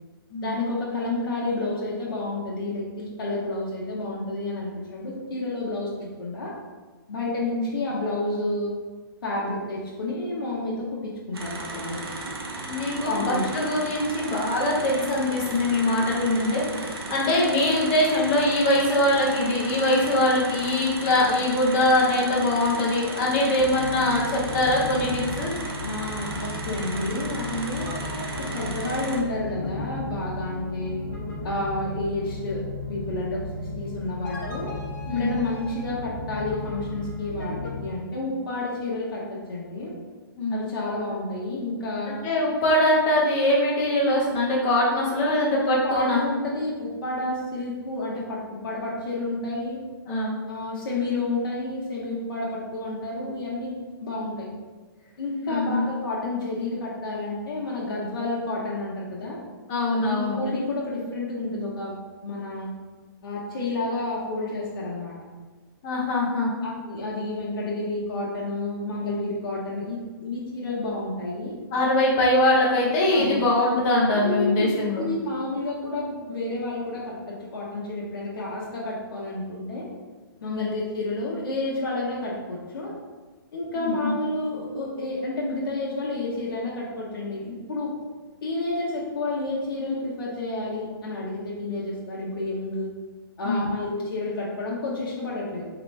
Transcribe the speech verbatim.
దానికి ఒక కలంకారీ బ్లౌజ్ అయితే బావుంటది. రెడ్డిష్ కలర్ బ్లౌజ్ అయితే బావుంటది అని అనిపించినప్పుడు చీరలో బ్లౌజ్ పెట్టకుండా బయట నుంచి ఆ బ్లౌజు ఫ్యాబ్రిక్ తెచ్చుకొని మా మమ్మీతో కుట్టించుకుంటానండి నేను. మీకు బట్ట గురించి బాగా తెలుసు అనిపిస్తుంది మీ మాటలు వింటే. అంటే మీ ఉద్దేశంలో ఈ వయసు వాళ్ళకి ఇది, ఈ వయసు వాళ్ళకి ఇట్లా ఈ గుడ్డ అనేది బాగుంటుంది అనేది ఏమన్నా చెప్తారా కొన్ని టిప్స్? ఓకే అండి. పెద్దవాళ్ళు ఉంటారు కదా బాగా, అంటే ఏజ్డ్ పీపుల్ అంటే ఒక సిక్స్టీస్ ఉన్నవాళ్ళు ఎప్పుడైనా మంచిగా కట్టాలి ఫంక్షన్స్కి వాటికి అంటే ఉప్పాడ చీరలు కట్టొచ్చండి. అవి చాలా బాగుంటాయి. ఇంకా అంటే ఉప్పాడ అంటే అది ఏ మెటీరియల్ వస్తుంది? అంటే కాటన్ వస్తుందా లేదంటే పట్టునా? కాటన్ ఉంటది, ఉప్పాడ సిల్క్ అంటే పట్టు ఉప్పాడ పట్టు చీరలు ఉంటాయి. ఆ, ఆహ్, సెమీలో ఉంటాయి. సెమీ ఉప్పాడ పట్టు అంటారు. ఇయన్నీ బావుంటాయి. ఇంకా ఆహా! బాగా కాటన్ జరీలు కట్టాలంటే మన గద్వాల్ కాటన్ అంటారు కదా! అది అవునవును. ఫోల్డింగ్ కూడా ఒక డిఫరెంట్‌గా ఉంటది. ఒక మన ఆహ్, చెయ్యిలాగా ఫోల్డ్ చేస్తారనమాట. ఆహాహా! అది అది వెంకటగిరి కాటను, మంగళగిరి కాటన్ ఇ ఇవి చీరలు బావుంటాయి. అరవై పై వాళ్ళకైతే ఆ! ఇది బావుంటదంటారు మీ ఉద్దేశంలో. ఇది మామూలుగా కూడా వేరే వాళ్ళు కూడా కట్టొచ్చు. కాటన్ చీర ఎప్పుడైనా క్లాస్‌గా కట్టుకోవాలనుకుంటే మంగళగిరి చీరలు ఏ ఏజ్ వాళ్ళైనా కట్టుకోవచ్చు. ఇంకా హుహు. మామూలు ఉ ఏ అంటే మిగతా ఏజ్ వాళ్ళు ఏ చీరైనా కట్టుకోవచ్చండి. ఇప్పుడు టీనేజర్స్ ఎక్కువ ఏ చీరలు ప్రిఫర్ చేయాలి అని అడిగితే టీనేజర్స్ కానీ ఇప్పుడు యంగ్ ఆహ్, హ్మ్. అమ్మాయిలు చీరలు కట్టుకోవడం కొంచెం ఇష్టపడట్లేదు.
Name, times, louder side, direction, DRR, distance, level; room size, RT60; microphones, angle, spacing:
voice 1, 0.4-6.5 7.1-8.7 9.2-12.0 13.0-13.5 25.8-27.9 28.4-31.0 31.4-33.4 33.8-34.7 35.1-39.9 40.5-42.2 45.2-45.4 45.8-49.8 50.5-53.7 54.0-54.5 55.2-59.4 59.9-61.9 62.2-62.7 63.2-65.1 66.6-71.6 73.1-73.4 74.0-79.9 80.4-82.9 83.5-87.9 88.4-92.9 93.4-95.7, left 2 dB, 70° left, -6 dB, 0.8 m, -30 dB
sound 1, 11.3-29.2, right 2 dB, 80° right, 0.7 m, -35 dB
voice 2, 12.6-25.5 35.1-35.3 40.4-40.6 42.1-46.2 50.1-50.4 55.5-55.9 59.7-60.4 65.8-66.5 71.7-75.0 80.5-80.7 83.8-84.1 93.4-93.7, left 1 dB, 15° left, -4 dB, 0.5 m, -22 dB
sound 2, 23.6-37.8, left 2 dB, 50° left, 1.1 m, -34 dB
3.3 x 2.9 x 3.1 m, 1.4 s
hypercardioid pair, 175°, 12 cm